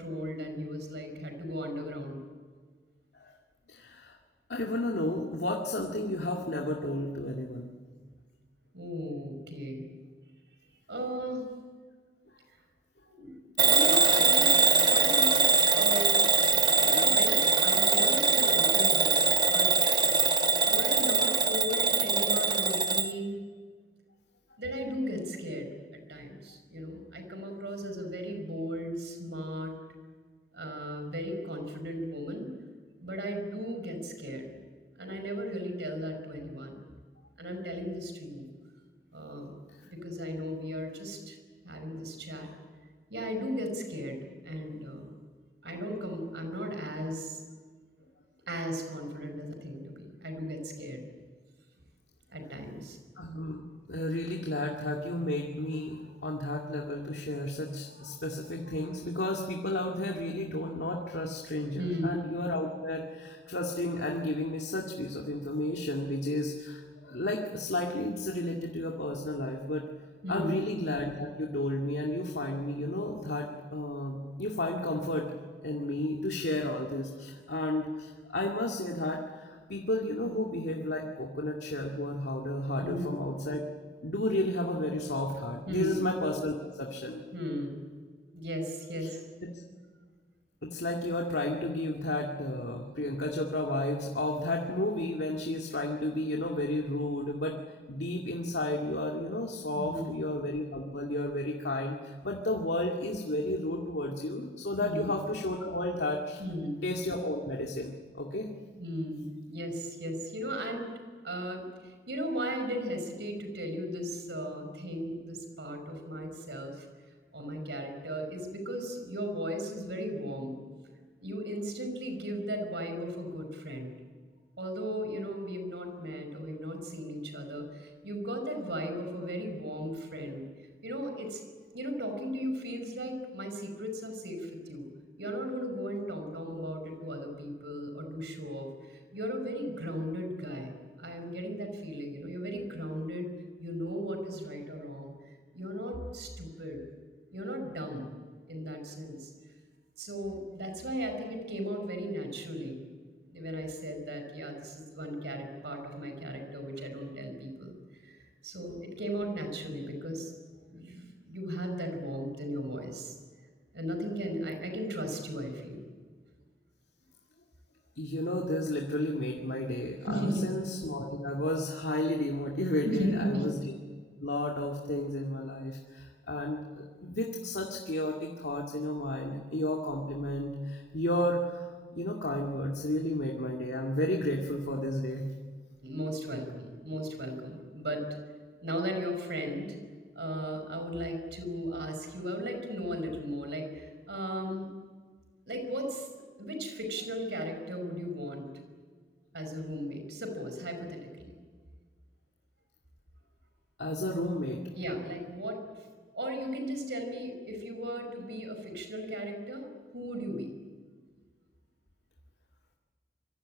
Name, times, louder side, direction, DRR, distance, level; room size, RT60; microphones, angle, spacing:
voice 1, 0.0-2.2 8.7-9.9 10.9-11.5 12.5-12.6 13.0-15.5 15.7-16.1 16.8-19.1 19.5-19.7 20.6-23.4 24.6-29.8 30.5-32.5 33.0-34.5 35.0-36.8 37.4-38.5 39.1-41.4 41.6-42.5 43.1-45.1 45.6-47.4 48.5-51.0 52.3-53.0 61.8-62.1 70.2-70.6 82.8-83.1 85.7-86.0 87.3-87.8 88.3-89.2 99.7-100.2 104.8-105.1 106.4-106.8 108.8-110.9 111.2-116.9 117.3-120.6 121.2-123.9 124.6-130.4 130.8-131.4 131.7-134.9 135.2-143.3 143.6-145.1 145.5-146.8 147.3-148.1 148.5-149.3 150.0-152.8 153.3-157.7 158.0-160.3 160.7-163.2 163.7-165.8 170.0-170.5 172.8-173.5 185.8-188.0 188.6-189.7 190.1-194.7 195.5-198.5 199.3-201.3 204.7-205.6 206.1-210.6, equal, 90° right, 7 dB, 5.4 m, -36 dB
voice 2, 3.7-4.2 4.5-7.7 53.2-69.8 70.3-75.3 75.6-83.6 84.0-87.2 89.4-89.6 90.6-97.6 97.9-106.4 106.8-108.5 168.0-173.6 174.2-181.7 182.0-185.3 203.8-204.6, left 1 dB, 80° left, 1 dB, 2.3 m, -32 dB
Bell / Alarm, 13.6-23.1, right 4 dB, 25° right, 1.2 m, -23 dB
26.5 x 24.0 x 8.8 m, 1.6 s
head